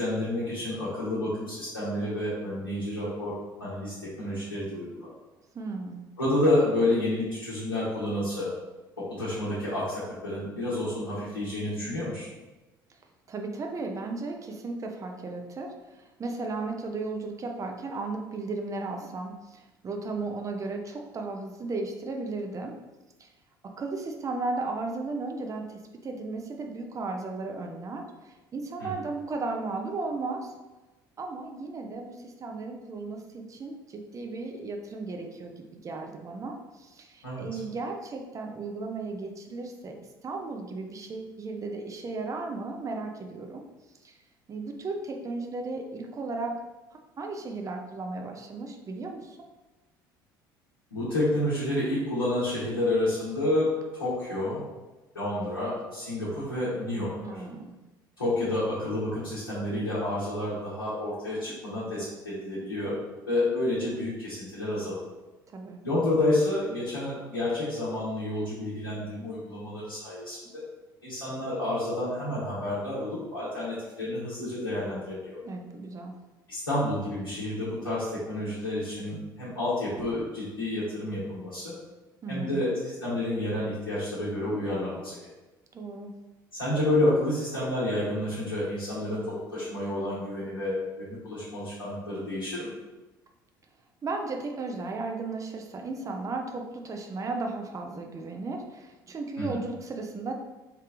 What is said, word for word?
Değerlendirmek için akıllı bakım sistemleri ve önleyici rapor analiz teknolojileri de uygulandı. Burada da böyle yenilikçi çözümler kullanılsa toplu taşımadaki aksaklıkların biraz olsun hafifleyeceğini düşünüyor musun? Tabii, tabii. Bence kesinlikle fark yaratır. Mesela metroda yolculuk yaparken anlık bildirimler alsam, rotamı ona göre çok daha hızlı değiştirebilirdim. Akıllı sistemlerde arızaların önceden tespit edilmesi de büyük arızaları önler. Hı İnsanlar hı. da bu kadar mağdur olmaz. Ama yine de bu sistemlerin kurulması için ciddi bir yatırım gerekiyor gibi geldi bana. Eee, Evet. Gerçekten uygulamaya geçirilirse İstanbul gibi bir şehirde de işe yarar mı merak ediyorum. Eee, bu tür teknolojileri ilk olarak hangi şehirler kullanmaya başlamış biliyor musun? Bu teknolojileri ilk kullanan şehirler arasında Tokyo, Londra, Singapur ve New York var. Hımm. Tokyo'da akıllı bakım sistemleriyle arızalar daha ortaya çıkmadan tespit edilebiliyor ve böylece büyük kesintiler azalıyor. Tabii. Londra'da ise geçen gerçek zamanlı yolcu bilgilendirme uygulamaları sayesinde insanlar arızadan hemen haberdar olup alternatiflerini hızlıca değerlendirebiliyorlar. Evet, bu güzel. İstanbul gibi bir şehirde bu tarz teknolojiler için hem altyapı ciddi yatırım yapılması Hı hem hı. de sistemlerin yerel ihtiyaçlara göre uyarlanması gerekiyor. Doğru. Sence böyle akıllı sistemler yaygınlaşınca insanların toplu taşımaya olan güveni ve günlük ulaşım alışkanlıkları değişir mi? Bence teknolojiler yaygınlaşırsa insanlar toplu taşımaya daha fazla güvenir. Çünkü Hı hı. yolculuk sırasında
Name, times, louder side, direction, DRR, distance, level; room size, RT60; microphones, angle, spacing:
voice 1, 0.0-3.3 3.6-5.1 6.2-8.5 9.1-12.3 28.8-28.9 37.2-37.6 50.9-53.7 53.9-54.6 55.1-57.4 58.2-62.9 63.3-64.9 65.8-70.4 71.0-75.4 76.5-81.7 82.3-85.2 86.5-92.7 99.4-99.6, left 1 dB, 80° left, -11 dB, 1.2 m, -29 dB
voice 2, 5.5-6.0 13.3-22.7 23.2-23.3 23.6-30.5 31.2-40.0 40.2-43.6 44.0-44.1 44.5-46.6 47.2-49.4 57.2-57.8 65.5-65.8 75.4-76.2 82.2-82.6 85.7-86.1 94.0-100.3, right 3 dB, 30° right, 3 dB, 0.6 m, -35 dB
3.4 x 3.2 x 3.7 m, 1.1 s
figure-of-eight pair, 60°, 11 cm